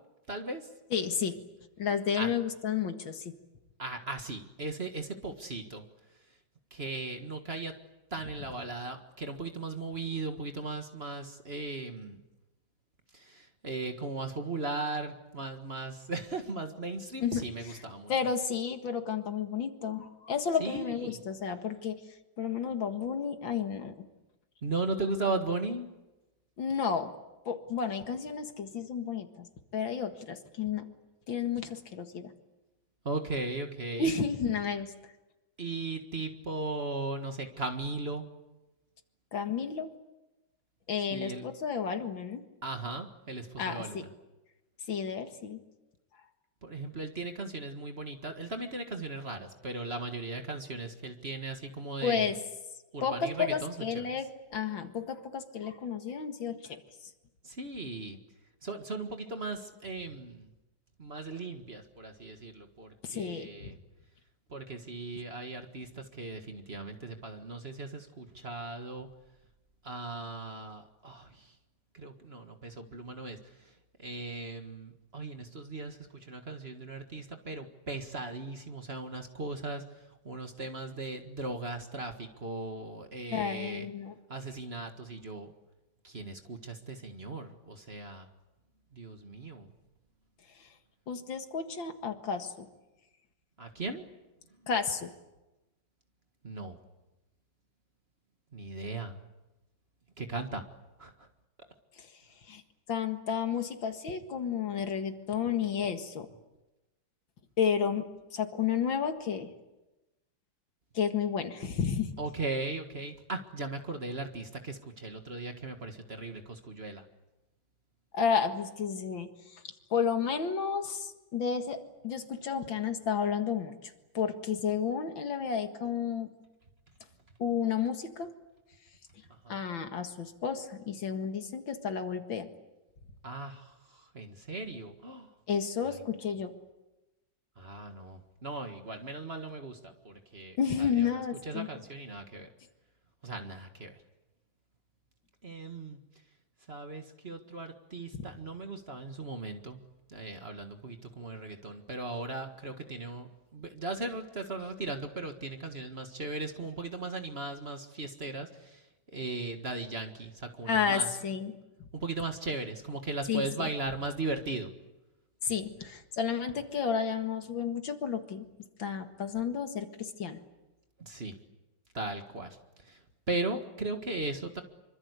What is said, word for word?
tal vez. Sí, sí, las de él me Ah, gustan mucho, sí. ah, así, ese, ese popcito que no caía tan en la balada, que era un poquito más movido, un poquito más, más, eh, eh, como más popular, más, más, más mainstream, sí me gustaba mucho. Pero sí, pero canta muy bonito. Eso es lo que a mí me Sí. gusta, o sea, porque por lo menos Bad Bunny, ay no. ¿No, no te gusta Bad Bunny? No, po- bueno, hay canciones que sí son bonitas, pero hay otras que no. Tienen mucha asquerosidad. Ok, ok. No me gusta. Y tipo, no sé, Camilo. Camilo, el Sí, el... esposo de Baluna, ¿no? Ajá, el esposo de Ah, Baluna. sí. Sí, de él sí. Por ejemplo, él tiene canciones muy bonitas. Él también tiene canciones raras, pero la mayoría de canciones que él tiene, así como de Pues urbano pocas, y pocas reggaetón, son que chéveres. le, ajá, pocas, pocas que le he conocido han sido chéveres. Sí, son, son un poquito más, em, más limpias, por así decirlo, Sí. porque, porque sí hay artistas que definitivamente se pasan. No sé si has escuchado a... ay, creo que no, no, Peso Pluma no es. Em, ay, en estos días escuché una canción de un artista, pero pesadísimo, o sea, unas cosas, unos temas de drogas, tráfico, Ay, eh, no. asesinatos, y yo, ¿quién escucha a este señor? O sea, Dios mío. ¿Usted escucha a Casu? ¿A quién? Casu. No, ni idea. ¿Qué canta? Canta música así como de reggaetón y eso. Pero sacó una nueva que, que es muy buena. Ok, ok. Ah, ya me acordé del artista que escuché el otro día que me pareció terrible, Cosculluela. Ah, pues que sí. Por lo menos de ese, yo he escuchado que han estado hablando mucho. Porque según él le había dedicado un- una música Ajá. a, a su esposa. Y según dicen que hasta la golpea. Ah, ¿en serio? Eso Ay, escuché yo. ah, no. No, igual, menos mal no me gusta, porque, o sea, de verdad, No, es escuché esa que. canción y nada que ver. O sea, nada que ver. Em, ¿sabes qué otro artista? No me gustaba en su momento, eh, hablando un poquito como de reggaetón, pero ahora creo que tiene... un- Ya se re- se está retirando, pero tiene canciones más chéveres, como un poquito más animadas, más fiesteras. Eh, Daddy Yankee sacó unas Ah, más, sí. un poquito más chéveres, como que las Sí, puedes sí. bailar más divertido. Sí. Solamente que ahora ya no sube mucho por lo que está pasando a ser cristiano. Sí, tal cual. Pero creo que eso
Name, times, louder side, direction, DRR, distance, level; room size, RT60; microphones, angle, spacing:
voice 1, 0.3-0.7 2.2-2.3 3.8-5.9 6.7-7.7 8.1-12.2 13.1-18.1 20.6-21.2 24.6-25.9 33.1-34.1 35.6-38.3 41.1-41.4 42.6-44.1 46.6-52.4 52.9-54.2 57.4-58.2 58.6-60.5 61.0-63.8 64.5-69.1 69.8-71.5 71.9-73.7 74.0-79.8 80.3-83.9 84.3-85.5 86.0-88.3 88.9-89.7 93.6-94.0 96.4-96.8 98.5-99.2 100.2-100.6 101.0-101.3 112.2-117.0 129.3-129.6 133.2-135.3 137.6-141.1 141.4-142.5 143.2-144.0 145.4-146.0 146.7-149.8 150.1-158.8 159.1-161.1 161.9-164.7 171.0-171.3 171.9-173.0 173.3-174.6, right 3 dB, 30° right, 6 dB, 1.8 m, -37 dB
voice 2, 0.9-1.4 1.8-3.2 17.2-17.8 18.1-22.0 22.4-24.1 26.6-27.1 27.5-29.5 29.7-30.9 31.3-32.3 34.0-34.9 39.3-39.9 40.9-42.4 43.6-44.0 44.9-45.6 52.0-52.4 53.0-54.3 54.5-56.8 63.0-63.5 83.3-84.1 91.1-92.7 94.7-95.1 102.0-102.1 102.5-102.6 102.9-106.3 107.6-108.1 108.3-109.5 110.9-112.1 118.1-119.6 119.9-123.7 124.1-126.3 127.4-128.3 129.5-132.5 135.5-136.5 140.6-141.7 148.1-148.2 160.7-161.5 161.8-161.9 163.3-163.7 165.4-168.5 168.8-170.4, left 7 dB, 75° left, 7 dB, 2.5 m, -32 dB
25.5 x 25.0 x 8.2 m, 1.0 s
omnidirectional pair, 2.1 m